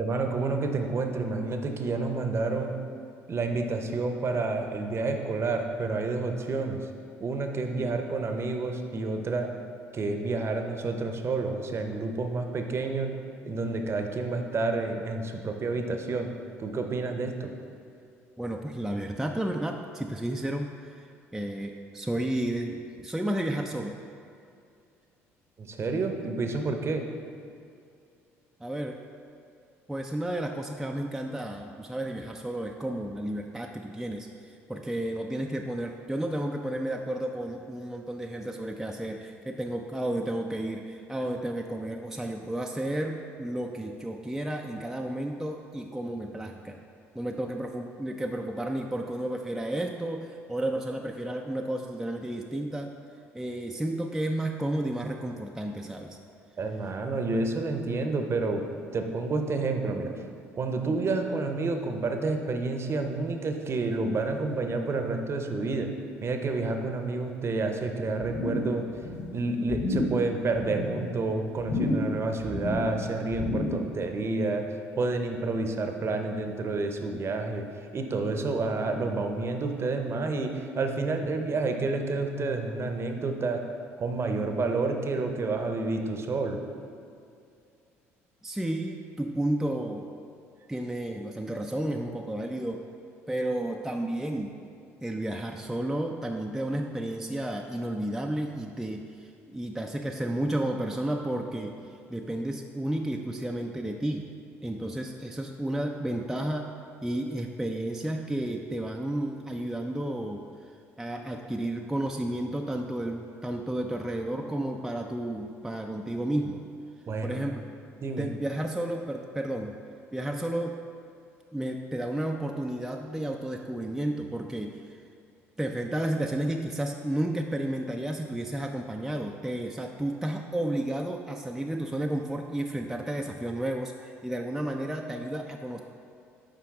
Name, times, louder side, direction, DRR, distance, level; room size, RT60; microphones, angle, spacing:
voice 1, 0.0-2.7 3.3-6.9 7.2-9.5 9.9-13.1 13.4-16.3 16.6-17.5 25.6-27.0 56.6-58.6 58.9-60.2 60.6-65.9 66.2-68.9 69.3-74.6 75.0-77.6 77.9-83.6 84.0-86.6 117.1-117.4 118.0-118.3, right 3 dB, 35° right, 5 dB, 0.7 m, -29 dB
voice 2, 18.4-24.0 28.6-29.0 29.9-46.8 47.1-52.9 53.3-56.2 88.4-90.1 90.7-92.9 93.3-94.5 95.0-101.8 102.1-104.3 104.6-106.7 107.0-110.4 111.0-116.6 117.2-117.6 118.2-119.7 120.1-120.8 121.5-125.0 125.6-135.8, right 1 dB, 5° right, 1 dB, 0.4 m, -32 dB
sound 1, 68.2-68.7 69.0-69.3 69.7-70.2 70.6-71.0 71.6-72.1 72.4-72.9 73.3-73.9 74.2-74.3, left 2 dB, 40° left, 1.5 m, -30 dB
7.6 x 5.0 x 3.6 m, 2.4 s
figure-of-eight pair, 55°, 8 cm